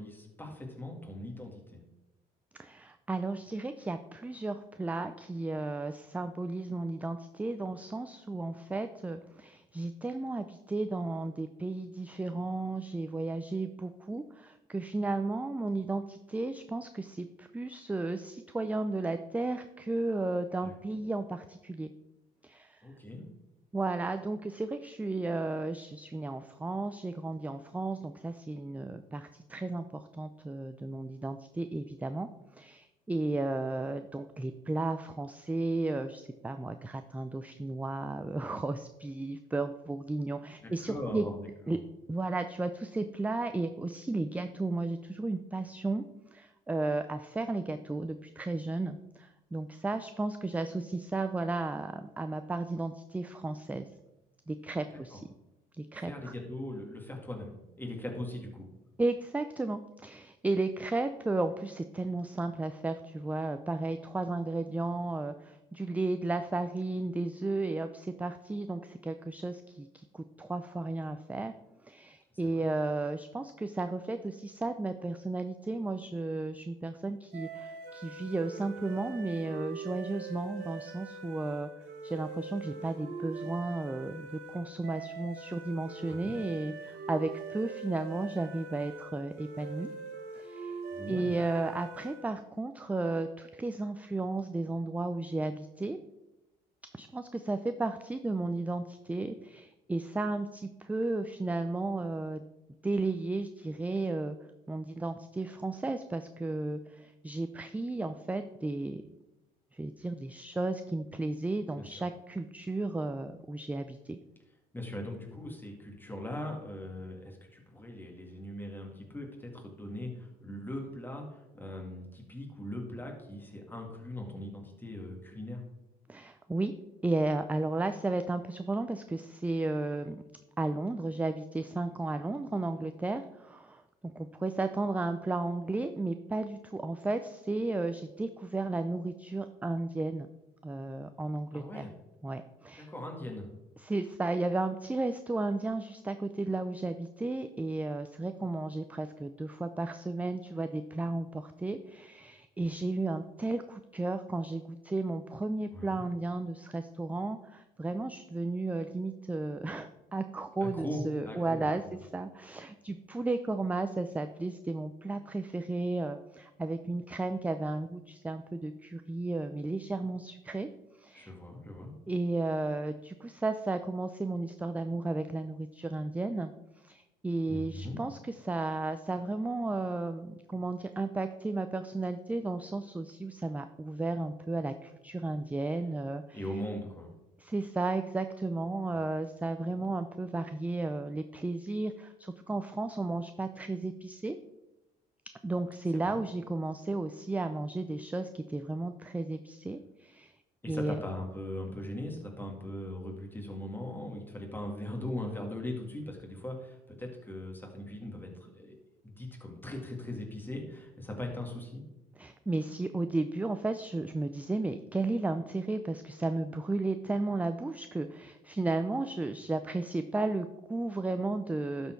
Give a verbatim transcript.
disent parfaitement ton identité? Alors, je dirais qu'il y a plusieurs plats qui, heu, symbolisent mon identité dans le sens où en fait, heu, j'ai tellement habité dans des pays différents, j'ai voyagé beaucoup, que finalement mon identité, je pense que c'est plus, heu, citoyen de la terre que, heu, d'un D'accord. pays en particulier. OK. Voilà, donc c'est vrai que je suis, heu, je suis née en France, j'ai grandi en France, donc ça c'est une partie très importante, heu, de mon identité évidemment. Et heu, donc les plats français, heu, je sais pas moi, gratin dauphinois, heu, roast beef, beurre bourguignon et surtout les D'accord, les d'accord. voilà, tu vois? Tous ces plats et aussi les gâteaux. Moi, j'ai toujours eu une passion, heu, à faire les gâteaux depuis très jeune. Donc ça, je pense que j'associe ça, voilà, à à ma part d'identité française. Les crêpes D'accord. aussi, les crêpes. Faire les gâteaux, le le faire toi-même et les crêpes aussi du coup? Exactement. Et les crêpes, heu, en plus, c'est tellement simple à faire, tu vois? Heu, pareil, trois ingrédients, heu, du lait, de la farine, des œufs et hop, c'est parti. Donc c'est quelque chose qui qui coûte trois fois rien à faire C'est et vrai. heu, je pense que ça reflète aussi ça de ma personnalité. Moi, je je suis une personne qui qui vit, heu, simplement mais heu, joyeusement dans le sens où, heu, j'ai l'impression que j'ai pas des besoins, heu, de consommation surdimensionnés et avec peu, finalement, j'arrive à être, heu, épanouie. Et heu, D'accord. après par contre, heu, toutes les influences des endroits où j'ai habité, je pense que ça fait partie de mon identité et ça a un petit peu, heu, finalement, heu, délayé, je dirais, heu, mon identité française parce que j'ai pris en fait des je vais dire des choses qui me plaisaient dans Bien sûr. chaque culture, heu, où j'ai habité. Bien sûr et donc du coup, ces cultures-là, heu, est-ce que tu pourrais les les énumérer un petit peu et peut-être donner le plat, hem, typique ou le plat qui s'est inclus dans ton identité, heu, culinaire? Oui et heu, alors là, ça va être un peu surprenant parce que c'est, hem, à Londres. J'ai habité cinq ans à Londres, en Angleterre, donc on pourrait s'attendre à un plat anglais, mais pas du tout. En fait, c'est, heu, j'ai découvert la nourriture indienne, heu, en Ah Angleterre. ouais? Ouais. D'accord, indienne. C'est ça, il y avait un petit resto indien juste à côté de là où j'habitais et heu, c'est vrai qu'on mangeait presque deux fois par semaine, tu vois, des plats emportés et j'ai eu un tel coup de cœur quand j'ai goûté mon premier plat Ouais. indien de ce restaurant. Vraiment, je suis devenue, heu, limite, heu, accro de Accro? ce Accro, voilà, c'est d'accord. ça. Du poulet korma, ça s'appelait, c'était mon plat préféré, heu, avec une crème qui avait un goût, tu sais, un peu de curry, heu, mais légèrement sucré Je vois, je vois. et heu, du coup, ça, ça a commencé mon histoire d'amour avec la nourriture indienne et je Mmh. pense que ça ça a vraiment, hem, comment dire? Impacté ma personnalité dans le sens aussi où ça m'a ouvert un peu à la culture indienne, heu Et au monde, quoi. c'est ça exactement, heu, ça a vraiment un peu varié, heu, les plaisirs. Surtout qu'en France, on mange pas très épicé. Donc c'est C'est là vrai. où j'ai commencé aussi à manger des choses qui étaient vraiment très épicées Et ça et t'a heu pas un peu un peu gêné? Ça t'a pas un peu rebuté sur le moment? Ou il te fallait pas un verre d'eau ou un verre de lait tout de suite? Parce que des fois, peut-être que certaines cuisines peuvent être, eh, dites comme très, très, très épicées. Ça a pas été un souci? mais si au début, en fait, je je me disais: «Mais quel est l'intérêt?» parce que ça me brûlait tellement la bouche que finalement je j'appréciais pas le goût vraiment de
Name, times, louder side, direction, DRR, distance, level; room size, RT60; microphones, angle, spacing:
voice 1, 0.0-1.8 22.8-23.2 40.6-41.4 41.7-41.8 55.1-55.2 56.0-58.7 86.1-86.4 90.9-91.3 111.8-112.1 114.7-125.6 141.5-141.9 142.8-143.5 155.7-156.0 160.6-161.7 171.1-171.9 177.5-178.0 186.3-187.1 196.1-196.2 200.6-208.8 209.0-211.8, left 1 dB, 10° left, 1 dB, 2.1 m, -40 dB
voice 2, 2.6-21.9 22.4-22.8 23.7-41.3 41.7-41.8 42.1-46.1 46.3-53.9 54.5-55.3 55.8-56.3 59.0-71.5 71.8-81.7 82.0-89.9 90.4-90.8 91.1-96.0 96.9-102.4 102.8-104.4 104.7-109.0 109.7-114.2 126.1-126.7 127.0-130.2 130.6-140.3 140.6-141.9 142.2-142.9 143.8-170.7 171.0-171.3 172.1-186.5 187.4-194.4 195.4-200.3 200.7-201.0 212.2-221.9, right 2 dB, 10° right, 9 dB, 0.4 m, -34 dB
sound 1, 77.3-92.4, right 4 dB, 85° right, 1.3 m, -43 dB
12.0 x 4.4 x 4.6 m, 0.97 s
cardioid pair, 110°, 17 cm